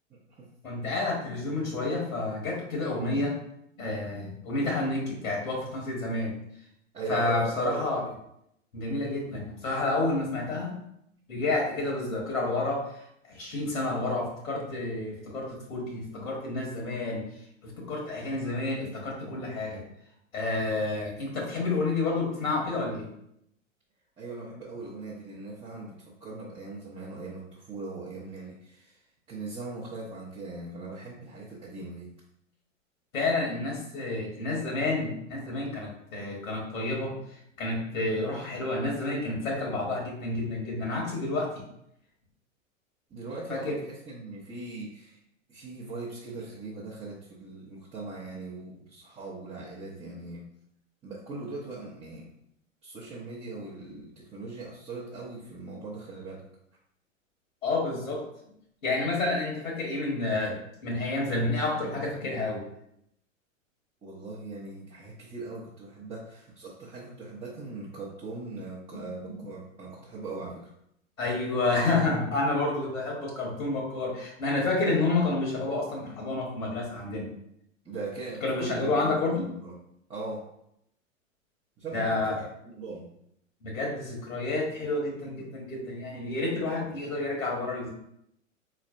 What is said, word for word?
كنت قاعد على التلفزيون من شويه فجت كده اغنيه، آه، اغنيه على النجم بتاعت وقفه ناصية زمان. ايوه ايوه عارفها فبصراحه طبعا. جميله جدا يعني. بصراحه اول ما سمعتها رجعت كده بالذاكره لورا عشرين سنه لورا. افتكرت افتكرت طفولتي، افتكرت الناس زمان، افتكرت اغاني زمان، افتكرت كل حاجه. آه، انت بتحب الاغنيه دي برضه بتسمعها كده ولا ايه؟ ايوه انا بحب اول الاغنيه دي لانها فعلا بتفكرنا بايام زمان وايام الطفوله وايام يعني كان الزمن مختلف عن كده يعني، فانا بحب الحاجات القديمه دي. فعلا الناس الناس زمان الناس زمان كانت كانت طيبه، كانت روحها حلوه. الناس زمان كانت سالكه لبعضها جدا جدا جدا عكس دلوقتي. دلوقتي اه فاكر. تحس ان في في فايبس كده غريبه دخلت في المجتمع يعني والصحاب والعائلات يعني. بقى كله دلوقتي بقى يعني السوشيال ميديا والتكنولوجيا اثرت قوي في الموضوع ده، خلي بالك. اه بالظبط. يعني مثلا انت فاكر ايه من من ايام زمان؟ ايه اكتر حاجه فاكرها قوي؟ والله يعني حاجات كتير قوي كنت بحبها، بس اكتر حاجه كنت بحبها كان كرتون آه، ك- بكار، انا كنت بحبه قوي على فكره. ايوه. انا برضو كنت بحب الكرتون بكار. ده انا فاكر ان هم كانوا بيشغلوه اصلا في الحضانه وفي المدرسه عندنا. ده كان كانوا في كل بيشغلوه عندك المدارس برضو؟ بيعملوها. اه بس انا كنت بحب اتفرج ده عليه في رمضان. بجد ذكريات حلوه جدا جدا جدا يعني. يا ريت الواحد يقدر يرجع لورا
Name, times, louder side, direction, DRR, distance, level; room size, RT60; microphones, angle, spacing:
voice 1, 0.1-0.5 6.9-8.1 24.2-29.0 29.3-32.2 43.1-45.2 45.5-50.4 51.0-52.3 52.8-56.4 64.0-70.7 77.8-79.7 80.1-80.5 81.8-82.4 82.7-83.1, right 3 dB, 15° right, -7 dB, 0.5 m, -40 dB
voice 2, 0.6-3.4 3.8-6.3 7.1-8.0 8.7-10.7 11.3-17.2 17.6-19.8 20.3-23.1 33.1-41.5 43.5-43.8 57.6-58.2 58.8-62.6 68.9-69.0 69.3-69.4 71.2-77.3 78.4-79.5 81.9-82.4 83.6-87.9, left 2 dB, 85° left, -2 dB, 1.5 m, -29 dB
4.1 x 3.2 x 2.5 m, 0.75 s
hypercardioid pair, 110°, 40 cm